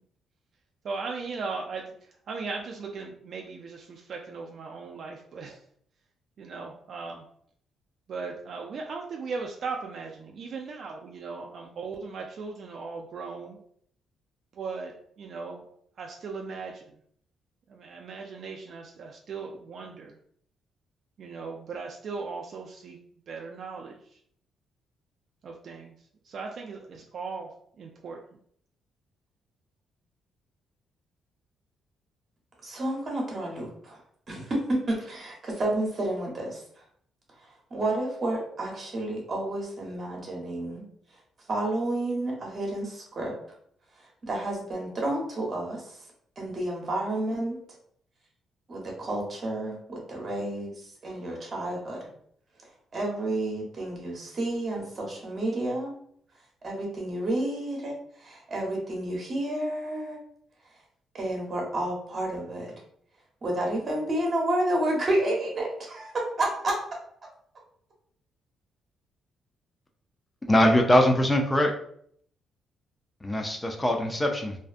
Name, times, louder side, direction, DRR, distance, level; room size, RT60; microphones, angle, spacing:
voice 1, 0.8-5.6 6.4-7.2 8.1-13.6 14.5-14.9 15.2-15.7 16.0-17.0 17.7-20.2 21.2-23.0 23.3-24.2 25.4-25.9 26.2-27.5 27.8-28.2, right 4 dB, 55° right, 1 dB, 0.3 m, -38 dB
voice 2, 32.6-34.0 34.3-36.6 37.7-40.8 41.5-43.3 44.2-46.0 46.4-47.6 48.7-52.1 52.9-55.9 56.6-60.2 61.1-62.7 63.4-66.8, right 1 dB, 40° right, -1 dB, 1.0 m, -30 dB
voice 3, 70.5-71.7 73.2-74.6, equal, 15° left, 3 dB, 0.4 m, -22 dB
2.5 x 2.2 x 2.4 m, 0.64 s
cardioid pair, 90°, 0 cm